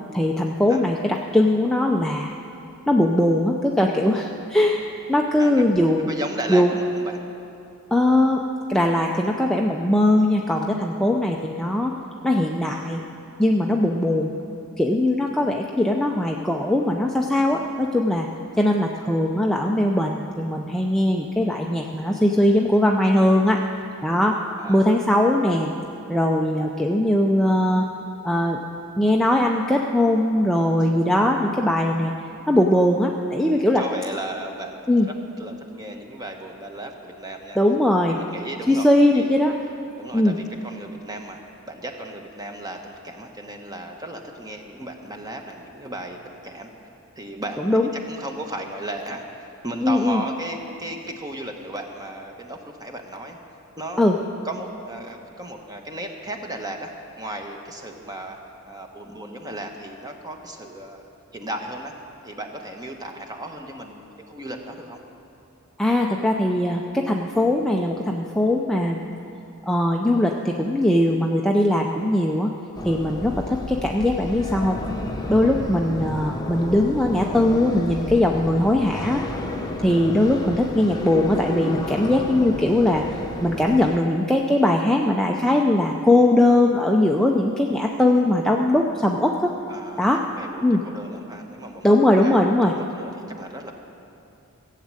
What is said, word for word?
Thì thành phố này cái đặc trưng của nó là nó buồn buồn á, cứ là, kiểu, nó cứ dù Có giống Đà Lạt dù không bạn? ơ, Đà Lạt thì nó có vẻ mộng mơ nha, còn cái thành phố này thì nó nó hiện đại nhưng mà nó buồn buồn, kiểu như, nó có vẻ cái gì đó nó hoài cổ mà nó sao sao á. Nói chung là cho nên là thường á là ở Melbourne thì mình hay nghe những cái loại nhạc mà nó suy suy giống của Văn Mai Hương á. Đó, Mưa Tháng Sáu nè, rồi, ờ, kiểu như, ơ, ờ, Nghe Nói Anh Kết Hôn rồi gì đó, những cái bài này nè, nó buồn buồn á, ý là, kiểu là Có vẻ là bạn ừm, rất là thích nghe những bài buồn ballad của Việt Nam nha. đúng rồi, Mình nghĩ đúng suy rồi. suy này kia đó. Đúng rồi, tại Ừm, vì cái con người Việt Nam mà, bản chất con người Việt Nam là tình cảm mà, cho nên là rất là thích nghe những bản ballad này, những cái bài tình cảm. Thì bạn cũng thì đúng. chắc cũng không có phải ngoại lệ ha. Mình tò Ừm, ừm, mò cái cái cái khu du lịch của bạn mà cái Đốc lúc nãy bạn nói, nó ừ, có một ờ, có một ờ, cái nét khác với Đà Lạt á, ngoài cái sự mà ờ, buồn buồn giống Đà Lạt thì nó có cái sự ờ, hiện đại hơn á. Thì bạn có thể miêu tả rõ hơn cho mình cái khu du lịch đó được không? à, Thật ra thì, ờ, cái thành phố này là một cái thành phố mà, ờ, du lịch thì cũng nhiều mà người ta đi làm cũng nhiều á, thì mình rất là thích cái cảm giác bạn biết sao hông? Đôi lúc mình, ờ, mình đứng ở ngã tư á, mình nhìn cái dòng người hối hả á, thì đôi lúc mình thích nghe nhạc buồn á, tại vì mình cảm giác giống như, kiểu là, mình cảm nhận được những cái cái bài hát mà đại khái là cô đơn ở giữa những cái ngã tư mà đông đúc sầm uất á. À, Đó, nghe cũng ừm, thấy cô đơn lắm ha. Nếu mà một đúng rồi, đúng bài rồi, đúng rồi. cô đơn thì chắc là rất là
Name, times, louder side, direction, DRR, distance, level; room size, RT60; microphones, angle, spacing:
voice 1, 0.1-2.3 2.9-6.1 6.5-6.8 7.9-8.4 8.7-12.0 12.2-13.0 13.4-14.3 14.8-18.3 18.6-23.6 24.0-24.4 24.7-25.7 26.1-27.9 28.2-28.6 29.0-32.1 32.5-33.8 34.9-35.1 37.6-38.2 38.7-39.5 40.1-40.4 47.6-47.9 49.8-50.2 54.0-54.2 65.8-69.0 69.6-72.5 72.8-74.8 75.3-79.2 79.8-89.5 90.0-90.2 90.6-90.8 91.8-92.7, left 1 dB, ahead, 0 dB, 0.5 m, -20 dB
voice 2, 6.1-7.2 24.6-24.9 30.8-31.0 33.7-34.8 35.4-37.6 38.1-38.9 39.1-39.3 40.0-46.7 47.2-53.4 53.7-54.1 54.4-58.4 58.6-61.1 61.3-61.9 62.2-65.0 89.7-91.9 92.2-93.7, right 1 dB, 15° right, 3 dB, 1.1 m, -35 dB
sound 1, 72.7-84.0, left 1 dB, 15° left, 0.9 m, -31 dB
15.5 x 7.4 x 8.9 m, 2.7 s
head